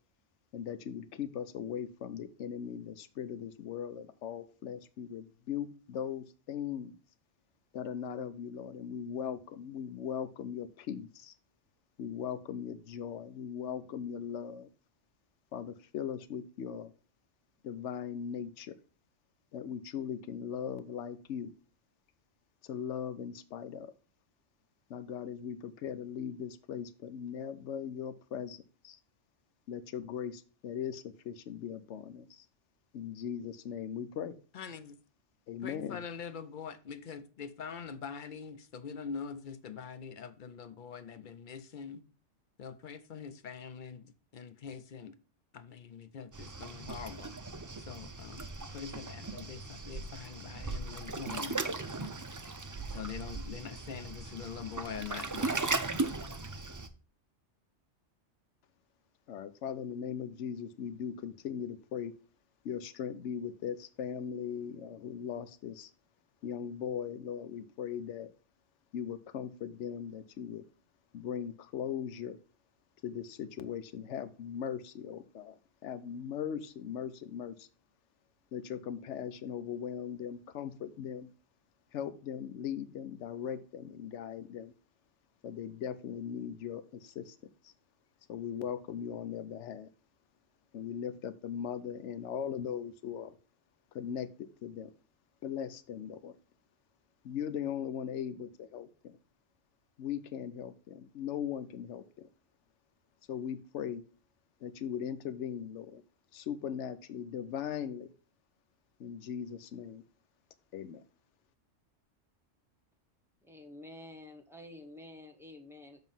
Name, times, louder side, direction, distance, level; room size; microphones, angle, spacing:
voice 1, 0.5-7.0 7.7-11.3 12.0-14.7 15.5-16.9 17.6-18.7 19.5-21.5 22.6-23.9 24.9-29.0 29.7-32.5 32.9-34.3 35.5-36.0 59.3-62.1 62.6-65.9 66.4-68.3 68.9-70.6 71.1-72.4 73.0-77.7 78.5-81.3 81.9-84.7 85.4-87.4 87.6-87.7 88.3-89.9 90.7-93.4 93.9-94.9 95.4-96.3 97.2-99.1 100.0-102.3 103.3-104.0 104.6-106.0 106.3-108.1 109.0-110.0 110.7-111.0, left 8 dB, 75° left, 1.0 m, -39 dB
voice 2, 34.5-35.0 35.6-42.0 42.6-45.2 45.5-47.3 47.9-51.6 52.8-55.6, left 6 dB, 55° left, 0.6 m, -44 dB
Waves surf, 46.3-56.9, right 3 dB, 30° right, 0.3 m, -38 dB
voice 3, 113.4-116.0, left 1 dB, ahead, 0.8 m, -49 dB
7.2 x 3.8 x 5.5 m
omnidirectional pair, 1.2 m